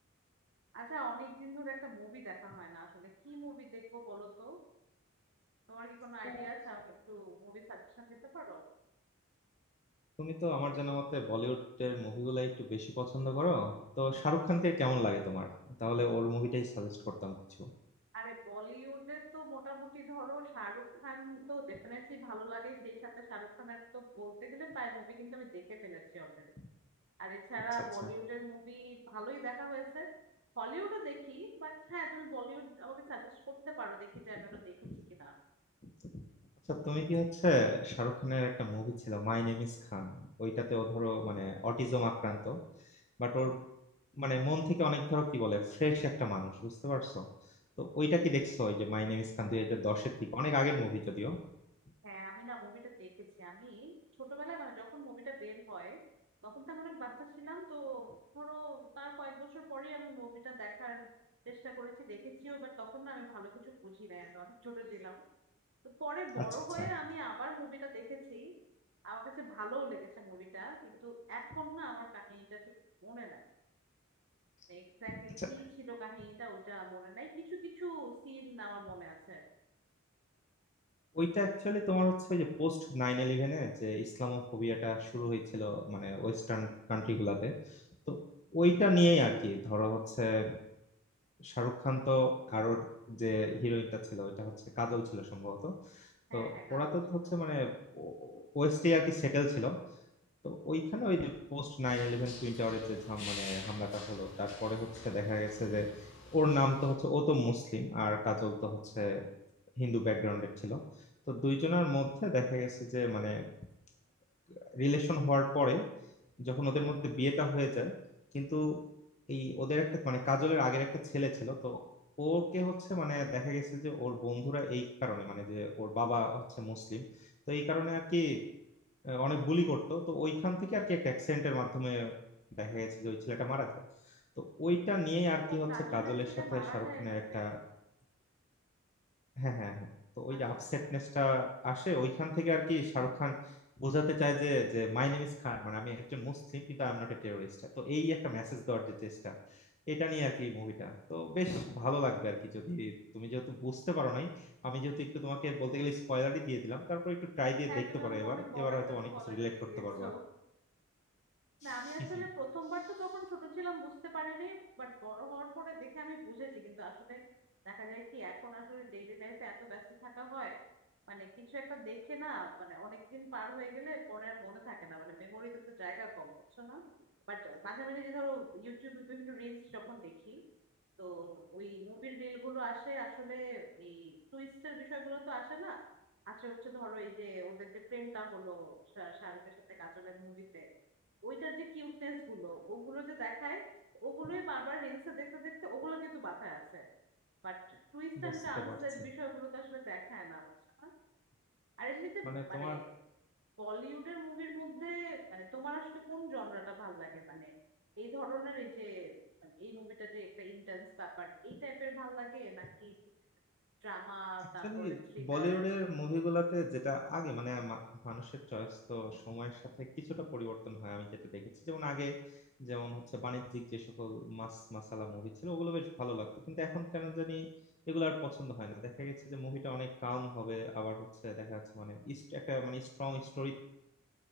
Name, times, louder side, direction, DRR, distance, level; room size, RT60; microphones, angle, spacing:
voice 1, 0.7-4.6 5.7-8.7 18.1-26.5 27.2-30.1 30.6-35.3 52.0-53.1 53.4-56.0 56.4-61.1 61.5-65.2 65.8-68.5 69.0-72.6 73.0-73.4 74.7-79.4 96.3-96.8 97.2-97.3 135.5-137.5 140.3-140.6 157.7-160.2 161.6-167.2 167.6-170.6 171.1-176.8 177.3-180.4 181.0-185.8 186.3-190.7 191.2-193.6 194.0-196.9 197.4-200.5 200.8-200.9 201.8-203.0 203.6-207.5 208.0-212.9 213.8-215.6, right 2 dB, 65° right, 2 dB, 1.6 m, -44 dB
voice 2, 6.2-6.6 10.2-15.5 15.8-17.7 34.8-35.0 36.1-36.2 36.7-42.6 42.9-43.6 44.2-47.3 47.8-51.4 66.8-66.9 75.4-75.5 81.1-88.2 88.5-90.6 91.4-99.8 100.4-109.3 109.8-113.5 114.5-115.8 116.4-117.9 118.3-118.8 119.3-121.8 122.2-128.4 129.0-132.1 132.5-133.7 134.1-137.6 139.4-139.9 140.2-147.5 147.8-157.7 158.0-159.5 159.8-160.1 161.6-161.7 198.2-198.3 198.7-198.8 202.2-202.8 214.6-221.1 221.3-222.2 222.6-227.5 227.9-233.6, left 2 dB, 35° left, 3 dB, 1.1 m, -34 dB
sound 1, 101.8-106.9, left 4 dB, 65° left, 2.9 m, -48 dB
15.5 x 6.3 x 8.1 m, 0.83 s
head